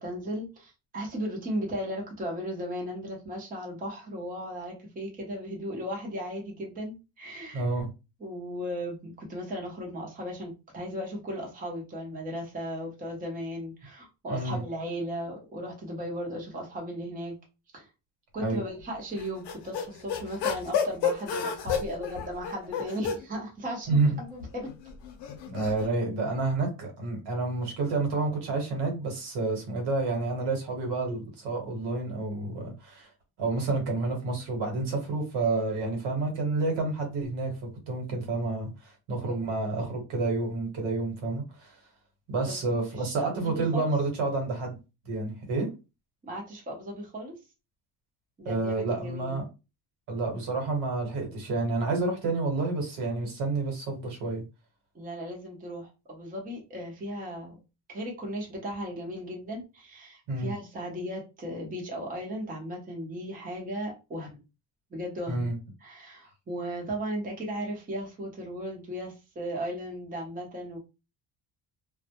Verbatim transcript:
أنزل أحسب الروتين بتاعي اللي أنا كنت باعمله زمان، أنزل أتمشى على البحر وأقعد على كافيه كده بهدوء لوحدي عادي جدا. اه. وكنت مثلا أخرج مع أصحابي عشان كنت عايزة بقى أشوف كل أصحابي بتوع المدرسة وبتوع زمان وأصحاب امم. العيلة، ورحت دبي برضه أشوف أصحابي اللي هناك. كنت ما ايوه. بلحقش اليوم، كنت أصحى الصبح مثلا أفطر مع حد من أصحابي، أتغدى مع حد تاني أتعشى مع مم. حد تاني. آه، رايق ده. انا هناك، انا مشكلتي انا طبعا ما كنتش عايش هناك، بس آه، اسمه ايه ده، يعني انا ليا صحابي بقى سواء اونلاين او او مثلا كانوا هنا في مصر وبعدين سافروا، فيعني فاهمة كان ليا كام حد هناك، فكنت ممكن فاهمة نخرج أيوة. مع اخرج كده يوم كده يوم فاهمة. بس بس ما آه، بس رحتش قعدت أبو في ظبي اوتيل بقى، ما خالص؟ رضيتش اقعد عند حد. يعني ايه. ما قعدتش في أبو ظبي خالص؟ ده دي آه أماكن لا جميلة. ما لا بصراحة ما لحقتش، يعني انا عايز اروح تاني والله، بس يعني مستني بس افضى شوية. لا لا، لازم تروح أبو ظبي. آه، فيها غير الكورنيش بتاعها الجميل جدا، فيها امم. السعديات بيتش أو آيلاند عامة. دي حاجة وهم، بجد وهم. امم. وطبعا انت اكيد عارف ياس ووتر وورلد وياس ايلاند عامة.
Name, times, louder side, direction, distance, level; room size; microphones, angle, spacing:
voice 1, 0.0-7.7 8.2-17.4 17.7-17.9 18.3-24.7 39.3-39.5 42.5-43.9 46.2-47.4 48.4-49.4 54.9-57.6 57.9-64.4 64.9-65.5 65.8-70.8, equal, 20° right, 0.7 m, -36 dB
voice 2, 7.5-7.9 14.3-14.6 18.4-18.6 23.9-24.2 25.5-33.1 33.4-37.5 37.9-41.8 42.3-44.8 45.1-45.7 48.4-49.4 50.1-54.4 60.3-60.5 65.3-65.5, right 3 dB, 75° right, 1.1 m, -29 dB
Male screaming very close to the mic, 19.2-23.2 24.2-25.9, left 6 dB, 90° left, 0.7 m, -31 dB
2.1 x 2.0 x 2.8 m
cardioid pair, 135°, 41 cm